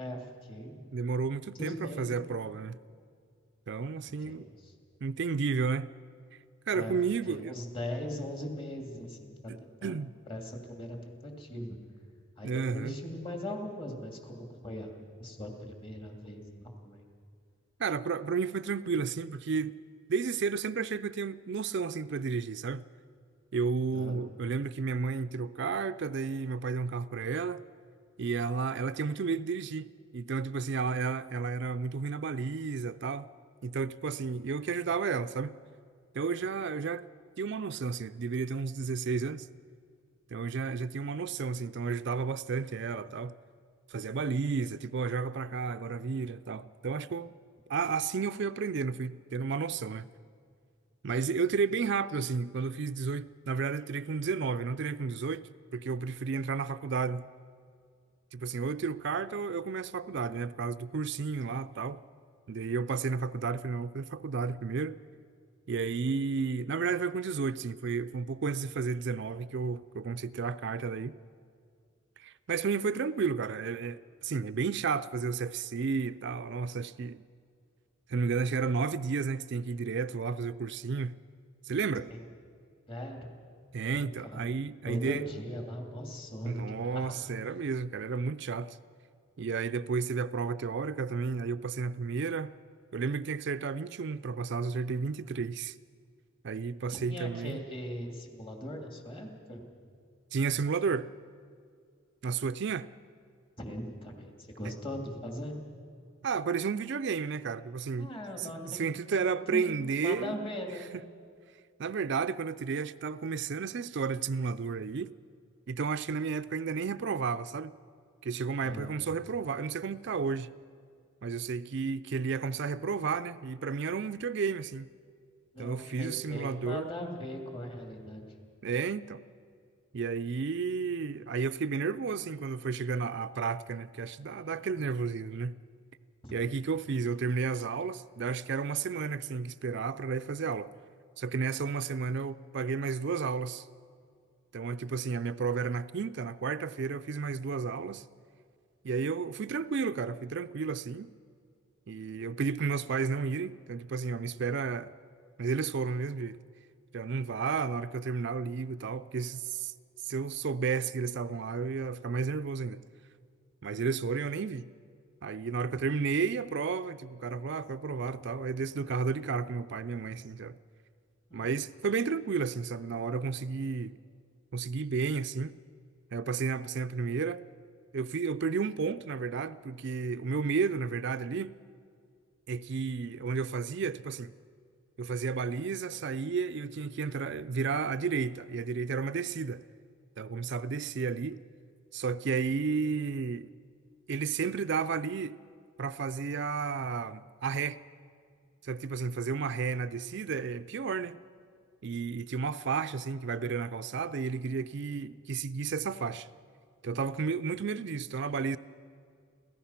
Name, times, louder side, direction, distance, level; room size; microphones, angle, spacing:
voice 1, 0.0-1.0 1.5-2.4 4.2-4.7 6.7-7.0 7.3-9.3 9.6-11.8 12.4-14.9 15.2-17.0 23.9-24.2 82.1-82.2 82.9-83.3 83.9-84.4 84.9-87.2 96.9-99.6 103.6-105.6 108.0-109.7 110.0-110.9 118.6-119.0 125.5-128.3 136.2-136.5 171.3-171.5, equal, 25° left, 2.8 m, -40 dB
voice 2, 0.9-2.8 3.7-4.4 5.0-5.9 6.7-7.5 9.8-10.1 12.4-12.9 17.8-19.7 20.1-22.8 23.5-27.6 28.2-33.3 33.6-35.6 36.1-37.0 37.4-39.5 40.3-43.3 43.9-47.3 47.7-50.1 51.0-57.2 58.3-62.0 62.5-65.0 65.7-71.1 72.2-77.2 78.1-81.2 81.7-82.0 83.7-85.2 86.5-88.8 89.4-92.5 92.9-95.8 96.4-97.6 100.3-101.1 102.2-102.9 106.2-108.1 108.4-110.5 111.8-115.1 115.7-117.7 118.2-120.5 121.2-124.9 125.6-126.9 128.6-129.2 129.9-135.6 136.3-140.7 141.2-143.7 144.5-148.0 148.8-151.1 151.9-154.9 155.4-156.4 156.9-159.7 160.0-162.8 163.6-164.7 165.2-170.5 171.3-174.0 174.5-175.6 176.1-177.4 177.9-181.6 182.5-184.3 185.0-189.6 190.2-191.4 191.9-193.5 194.1-195.4 195.8-197.8 198.6-201.2 201.8-206.3 206.8-208.6, right 5 dB, 60° right, 0.4 m, -32 dB
30.0 x 15.0 x 5.8 m
head